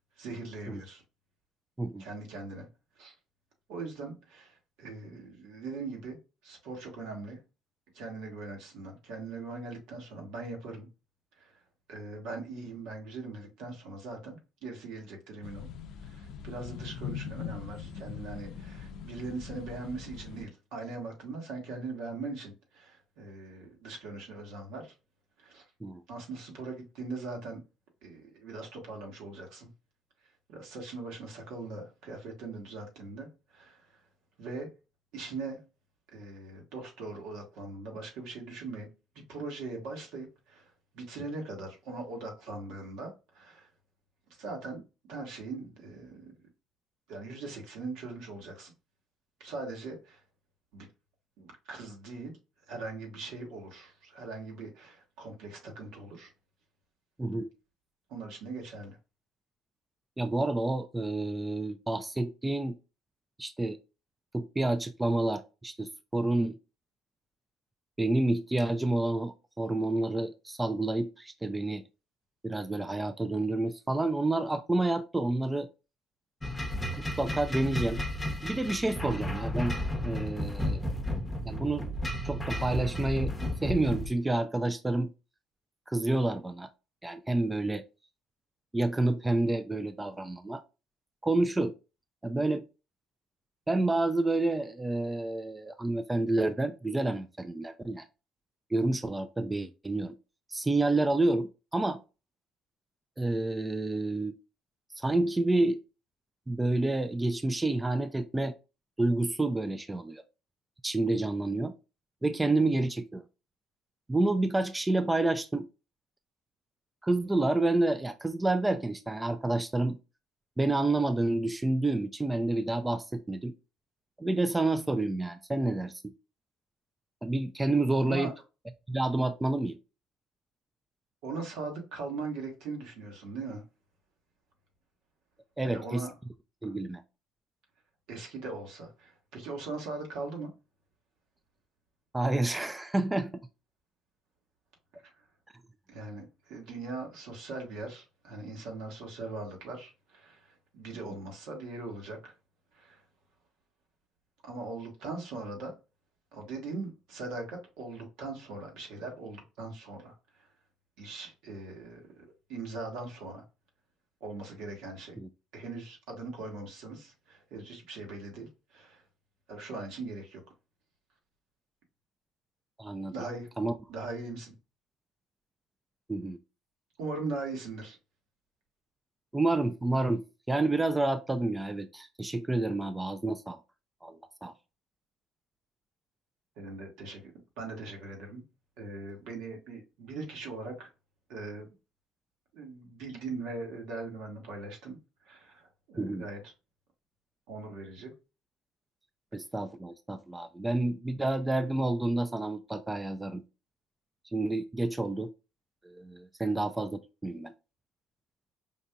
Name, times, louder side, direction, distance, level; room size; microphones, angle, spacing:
voice 1, 0.2-1.0 2.0-2.7 3.0-3.1 3.7-6.2 6.4-7.4 7.9-10.9 11.4-11.5 11.9-15.7 16.0-24.9 25.4-25.6 26.1-27.6 28.0-29.7 30.5-33.9 34.4-34.7 35.1-35.6 36.1-38.9 39.3-43.7 44.4-44.8 45.1-46.3 47.1-48.7 49.4-50.2 50.7-50.9 51.4-52.3 52.7-56.3 58.1-59.0 128.1-128.3 131.2-133.6 135.6-136.1 138.1-140.5 145.0-145.1 145.9-152.3 152.7-153.0 154.4-155.7 156.3-160.1 161.0-162.2 162.5-163.4 164.2-165.2 165.5-169.0 169.5-170.4 173.1-173.5 173.9-174.6 177.0-178.0 186.6-188.4 188.8-190.9 191.3-191.7 192.5-195.0 195.2-196.5 197.5-198.1, right 3 dB, 75° right, 1.3 m, -40 dB
sound 1, 15.4-20.4, left 8 dB, 70° left, 0.5 m, -41 dB
voice 2, 60.2-62.8 63.4-63.8 64.3-66.6 68.0-71.8 72.4-75.7 77.2-78.0 78.4-79.8 80.0-80.8 81.5-81.9 82.2-83.3 83.6-85.1 85.9-86.7 87.0-87.8 88.7-90.6 91.2-91.7 92.2-92.6 93.7-98.1 98.7-100.1 100.5-102.0 103.2-104.3 105.0-105.8 106.5-108.5 109.0-110.2 110.8-111.7 112.2-113.2 114.1-115.7 117.0-120.0 120.6-123.5 124.2-125.9 127.2-128.3 128.9-129.8 135.6-136.1 136.6-137.0 142.1-143.3 165.2-165.3 172.8-173.1 173.6-173.7 176.1-176.4 179.3-183.6 184.0-184.5 196.0-196.3 199.3-203.4 204.3-205.3 205.8-207.5, right 2 dB, 15° right, 0.3 m, -29 dB
sound 2, 76.4-84.1, left 1 dB, 15° left, 0.9 m, -33 dB
5.1 x 2.6 x 2.2 m
supercardioid pair, 70°, 0 cm